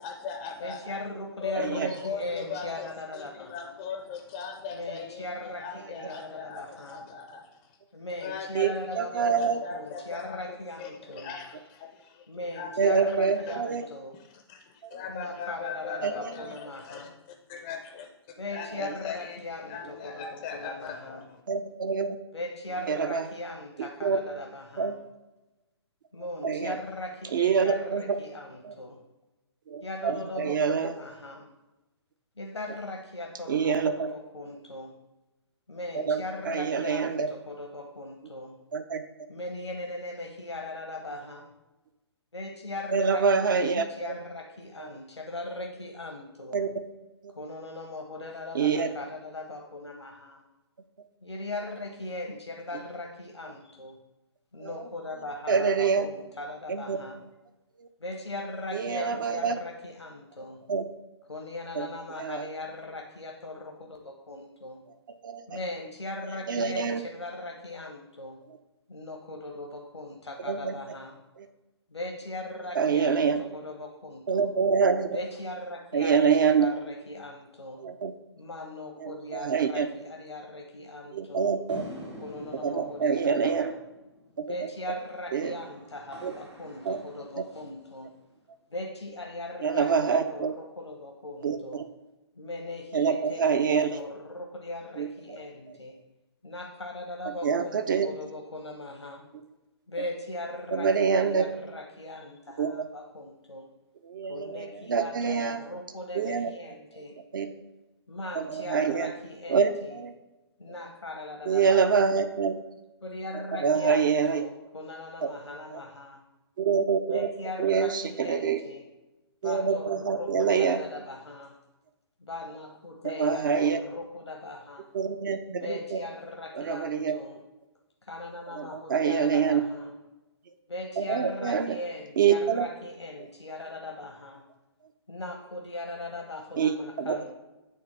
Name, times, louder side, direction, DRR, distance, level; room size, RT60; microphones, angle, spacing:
voice 1, 0.0-1.0 1.4-7.5 8.2-13.1 13.4-13.6 14.1-17.1 17.5-18.1 18.5-21.4, left 6 dB, 20° left, 4 dB, 0.4 m, -39 dB
voice 2, 0.6-3.7 4.7-7.0 7.9-11.3 12.3-14.2 15.1-17.2 18.4-21.2 22.3-25.0 26.1-29.0 29.8-31.5 32.4-34.9 35.7-38.6 39.3-41.5 42.3-46.6 47.3-50.4 51.2-54.0 54.5-57.2 58.0-60.6 61.3-64.8 65.5-68.4 68.9-71.2 71.9-74.5 75.1-77.8 78.3-81.5 82.2-83.8 84.5-88.1 88.7-91.9 92.4-96.0 96.4-99.3 99.9-103.7 104.3-107.5 108.1-110.0 110.6-112.1 113.0-116.2 117.1-118.9 119.4-121.6 122.2-124.9 125.6-127.4 128.0-129.9 130.7-134.4 135.1-137.3, left 2 dB, 80° left, 3 dB, 0.8 m, -39 dB
voice 3, 1.6-1.9 8.5-9.6 12.8-13.9 16.0-16.1 21.5-22.2 22.9-23.2 24.0-24.2 24.8-24.9 26.4-26.7 27.3-28.2 28.6-28.7 29.7-30.9 33.5-33.9 35.9-36.2 36.5-37.3 38.7-39.0 42.9-44.1 46.5-46.7 48.5-48.9 54.6-54.7 55.5-56.1 56.7-57.0 58.7-59.5 60.7-60.8 61.8-61.9 62.2-62.4 65.2-65.4 66.5-67.0 70.5-70.7 72.8-73.4 74.3-75.1 75.9-76.7 77.8-78.1 79.0-79.9 81.1-81.8 82.6-83.7 85.3-85.5 86.2-86.3 86.9-87.0 89.6-90.5 91.4-91.8 92.9-94.0 95.0-95.1 97.4-98.1 100.7-101.4 102.6-102.8 104.1-105.6 106.2-106.5 107.3-107.5 108.4-109.1 109.5-110.1 111.5-112.5 113.6-114.4 115.2-115.3 115.7-115.8 116.6-117.3 117.6-118.6 119.4-120.8 123.0-123.8 124.9-126.0 126.5-127.1 128.6-128.7 128.9-129.6 131.0-131.7 132.2-132.7 136.6-137.2, right 6 dB, 50° right, 9 dB, 0.5 m, -25 dB
sound 1, 81.7-88.2, left 1 dB, 85° right, 1.7 m, -47 dB
8.6 x 3.5 x 3.2 m, 1.0 s
figure-of-eight pair, 125°, 14 cm